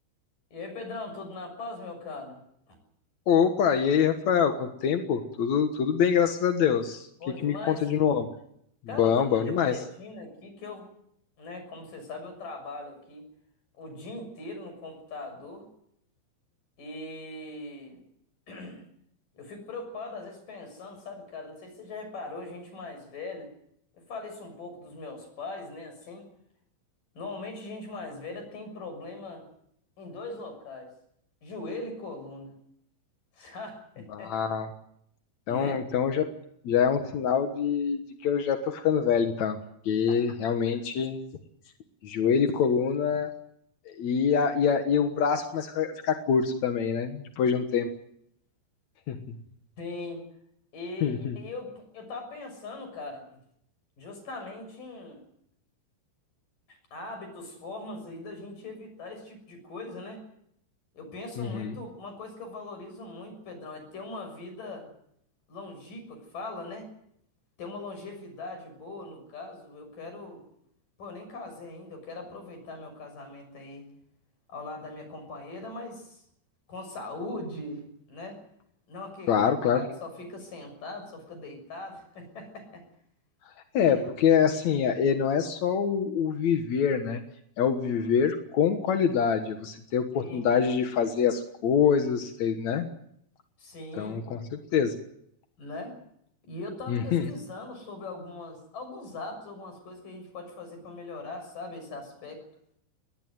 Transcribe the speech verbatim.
E aí, Pedrão, tudo na paz, meu cara? Opa, e aí, Rafael, quanto tempo? Tudo, tudo bem, graças a Deus. O que Bom que me conta demais? de novo? Cara, eu Bom, tava bom demais. refletindo aqui que eu, né, como você sabe, eu trabalho aqui o dia inteiro no computador e eu fico preocupado, às vezes pensando, sabe, cara, não sei se você já reparou, gente mais velha, eu falei isso um pouco dos meus pais, né, assim, normalmente gente mais velha tem problema em dois locais, joelho e coluna, sabe? Ah, então, Né? então já, já é um sinal de, de que eu já tô ficando velho, então. Porque realmente, joelho e coluna e, a, e, a- e o braço começa a ficar ficar curto também, né? Depois de um tempo. Sim. E, e eu, eu tava pensando, cara, justamente em hábitos, formas aí da gente evitar esse tipo de coisa, né? Eu penso muito, Uhum. uma coisa que eu valorizo muito, Pedrão, é ter uma vida longínqua, que fala, né? Ter uma longevidade boa, no caso. Eu quero. Pô, eu nem casei ainda, eu quero aproveitar meu casamento aí ao lado da minha companheira, mas com saúde, né? Não aquele Claro, tipo cara claro. que só fica sentado, só fica deitado. É, E porque assim, é, não é só o, o viver, né? É o viver com qualidade. Você ter a sim, oportunidade de fazer as coisas, ter, né? Então, sim, com certeza. né? E eu tava Uhum. pesquisando sobre algumas, alguns hábitos, algumas coisas que a gente pode fazer para melhorar, sabe, esse aspecto.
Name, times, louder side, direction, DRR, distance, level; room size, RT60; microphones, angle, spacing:
voice 1, 0.5-2.4 2.7-2.8 7.2-7.8 8.9-10.8 11.4-13.3 13.8-15.7 16.8-18.0 18.5-18.8 19.3-23.5 23.9-26.3 27.1-29.4 30.0-30.9 31.4-32.5 33.3-34.4 35.5-35.8 40.1-40.2 49.8-50.2 50.7-53.4 54.0-55.2 56.7-60.2 60.9-64.9 65.5-66.9 67.6-70.4 71.0-73.9 74.5-76.2 76.7-77.8 78.1-78.4 78.9-79.3 79.7-82.8 83.8-84.0 90.1-90.6 93.6-94.2 95.6-95.9 96.5-102.4, left 2 dB, 45° left, 6 dB, 8.1 m, -40 dB
voice 2, 3.3-7.1 7.4-8.3 9.0-9.7 34.1-34.7 35.5-36.3 36.6-39.6 39.9-41.2 42.0-43.3 44.0-47.9 49.1-49.2 51.0-51.3 61.4-61.8 79.3-79.9 83.7-87.2 87.6-92.9 94.0-94.4 94.7-94.9 96.9-97.3, left 7 dB, 65° left, 6 dB, 1.7 m, -25 dB
21.5 x 18.5 x 9.3 m, 0.73 s
omnidirectional pair, 5.4 m